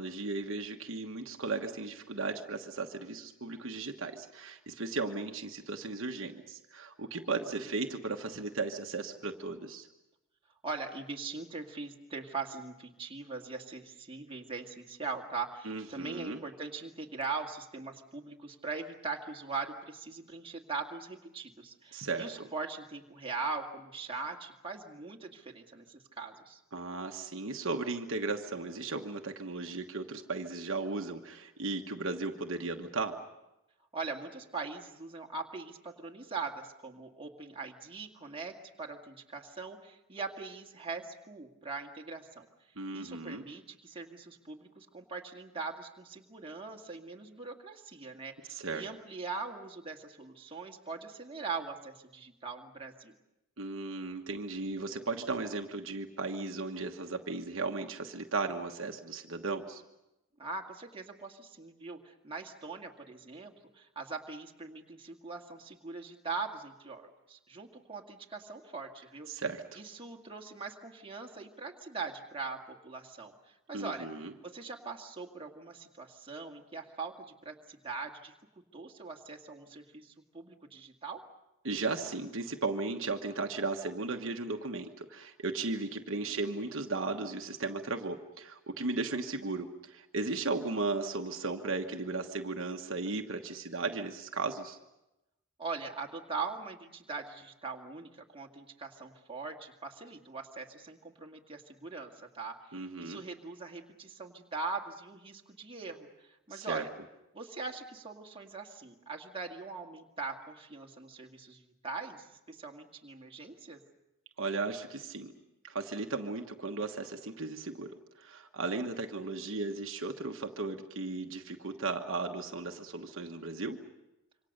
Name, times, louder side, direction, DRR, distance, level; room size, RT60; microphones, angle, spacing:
voice 1, 0.0-9.9 15.6-16.4 21.9-22.5 26.7-33.2 42.8-43.4 48.5-48.8 53.6-59.8 69.3-69.8 73.7-74.3 81.6-94.8 102.7-103.2 106.5-106.8 114.4-115.3 115.6-117.9 118.2-123.8, right 3 dB, 65° right, 4 dB, 1.3 m, -36 dB
voice 2, 10.6-26.6 33.9-42.5 42.9-53.1 60.4-69.3 69.8-74.1 74.4-78.3 78.7-81.2 86.1-86.3 95.6-106.9 107.3-113.8, right 4 dB, 25° right, 1 dB, 2.0 m, -41 dB
27.0 x 24.5 x 6.6 m, 0.94 s
head